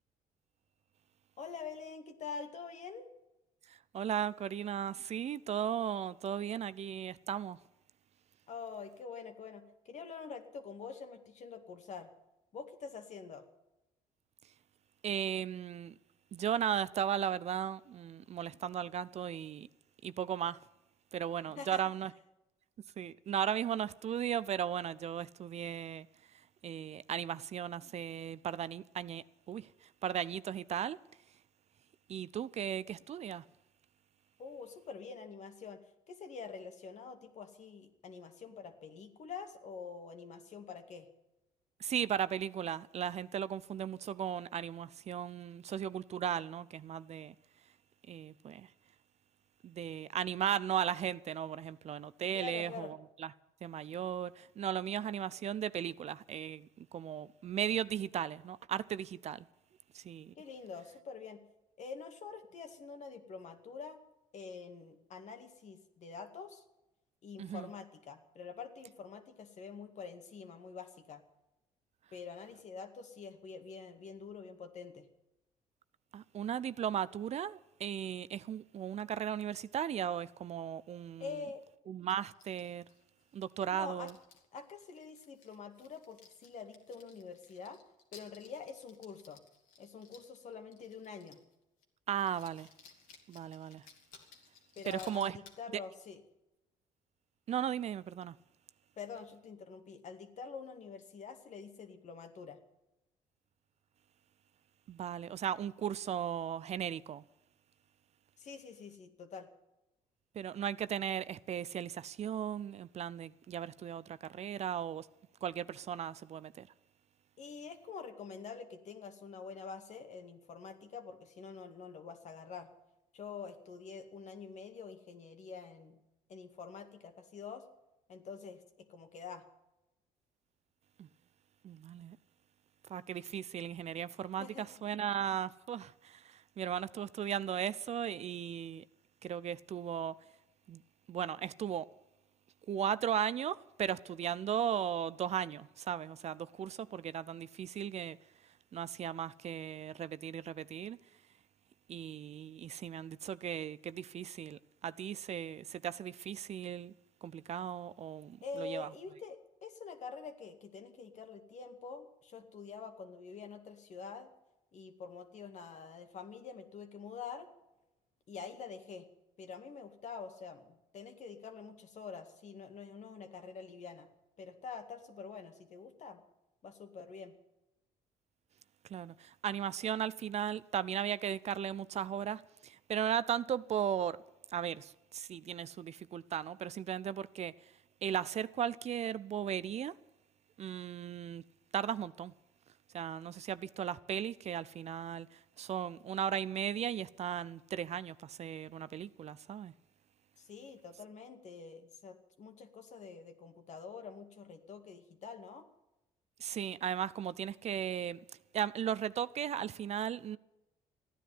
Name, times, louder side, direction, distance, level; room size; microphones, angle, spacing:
voice 1, 1.4-3.1 8.5-12.1 12.5-13.4 21.6-21.8 34.4-41.1 52.3-52.9 60.4-61.4 61.8-64.0 64.3-66.6 67.2-71.2 72.1-75.1 81.2-81.6 83.7-84.1 84.5-87.8 88.1-89.4 89.8-91.4 94.8-95.3 95.6-96.2 99.0-102.6 108.4-109.5 117.4-122.7 123.1-126.0 126.3-127.7 128.1-129.5 134.4-134.7 158.4-164.3 164.7-167.5 168.3-169.1 169.4-174.1 174.4-176.2 176.6-177.3 200.4-205.7, left 5 dB, 55° left, 2.1 m, -46 dB
voice 2, 3.7-7.6 15.0-15.9 16.3-19.7 20.0-20.6 21.1-22.1 23.0-26.1 26.6-31.0 32.1-33.4 41.8-47.3 48.1-48.7 49.6-53.3 53.6-59.5 59.9-60.3 67.4-67.7 76.1-81.4 81.9-82.8 83.3-84.1 92.1-92.7 93.3-93.9 94.9-95.4 95.7-95.8 97.5-98.4 104.9-107.2 110.3-115.1 115.4-116.7 131.0-131.1 131.6-132.2 132.9-138.8 139.2-140.2 140.7-140.8 141.1-141.9 142.7-148.2 148.7-151.0 151.9-156.9 157.2-158.9 178.9-184.2 184.5-187.7 188.0-189.9 190.6-191.4 191.7-192.3 192.9-199.7 206.4-208.2 208.5-210.4, right 9 dB, 50° right, 0.6 m, -36 dB
sound 1, 82.1-83.7 84.0-91.5 91.8-91.9 92.2-95.6, left 6 dB, 75° left, 2.6 m, -59 dB
14.5 x 10.0 x 9.4 m
cardioid pair, 85°, 14 cm